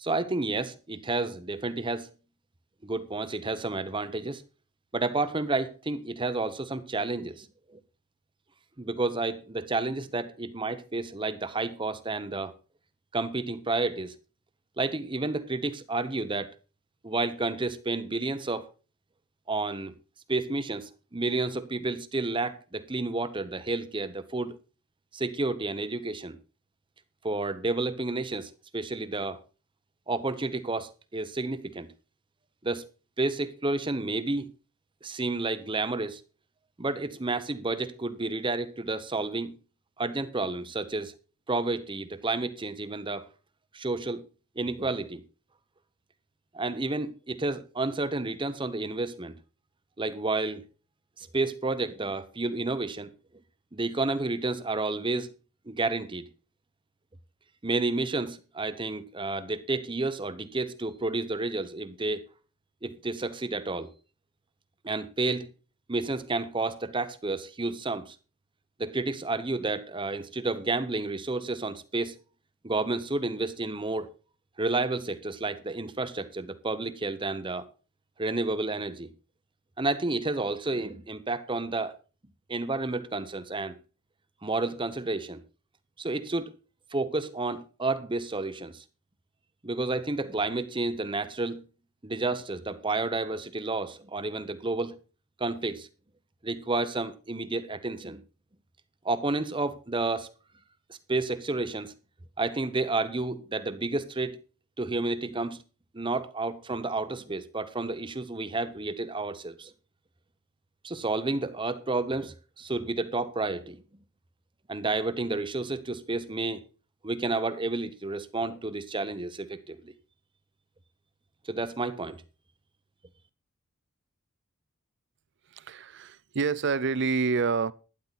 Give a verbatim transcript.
So I think yes, it has definitely has good points. It has some advantages, but apart from it, I think it has also some challenges because I the challenges that it might face, like the high cost and the competing priorities. Like even the critics argue that while countries spend billions of on space missions, millions of people still lack the clean water, the healthcare, the food security, and education. For developing nations, especially the opportunity cost is significant. The space exploration maybe seem like glamorous, but its massive budget could be redirected to the solving urgent problems such as poverty, the climate change, even the social inequality. And even it has uncertain returns on the investment. Like while space project the fuel innovation, the economic returns are always guaranteed. Many missions, I think, uh, they take years or decades to produce the results if they if they succeed at all. And failed missions can cost the taxpayers huge sums. The critics argue that uh, instead of gambling resources on space, governments should invest in more reliable sectors like the infrastructure, the public health, and the renewable energy. And I think it has also im- impact on the environment concerns and moral consideration. So it should focus on earth-based solutions because I think the climate change, the natural disasters, the biodiversity loss, or even the global conflicts require some immediate attention. Opponents of the s- space explorations, I think they argue that the biggest threat to humanity comes not out from the outer space, but from the issues we have created ourselves. So, solving the Earth problems should be the top priority, and diverting the resources to space may weaken our ability to respond to these challenges effectively. So, that's my point. Yes, I really uh,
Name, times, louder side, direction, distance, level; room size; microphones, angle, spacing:
voice 1, 0.0-2.1 2.8-4.4 4.9-7.5 7.7-7.8 8.8-12.5 13.1-14.1 14.8-16.5 17.0-18.7 19.5-19.9 20.3-24.6 25.1-26.4 27.2-29.4 30.1-31.9 32.6-32.9 33.2-34.5 35.0-36.2 36.8-39.5 40.0-41.1 41.5-43.2 43.7-44.3 44.6-45.2 46.5-49.4 50.0-50.6 51.2-53.1 53.7-55.3 55.7-56.2 57.6-62.3 62.8-63.9 64.8-65.5 65.9-68.1 68.8-72.2 72.6-74.1 74.6-77.6 78.2-79.1 79.8-82.0 82.5-83.7 84.4-85.4 86.0-86.5 86.9-88.8 89.6-91.6 92.0-95.0 95.4-95.9 96.4-98.2 99.0-100.3 101.1-101.9 102.4-104.4 104.8-105.6 105.9-109.7 110.8-113.8 114.7-116.6 117.0-119.9 121.5-122.2, right 2 dB, 25° right, 0.9 m, -30 dB
voice 2, 125.5-127.7, right 5 dB, 55° right, 0.5 m, -27 dB
12.5 x 10.5 x 4.1 m
head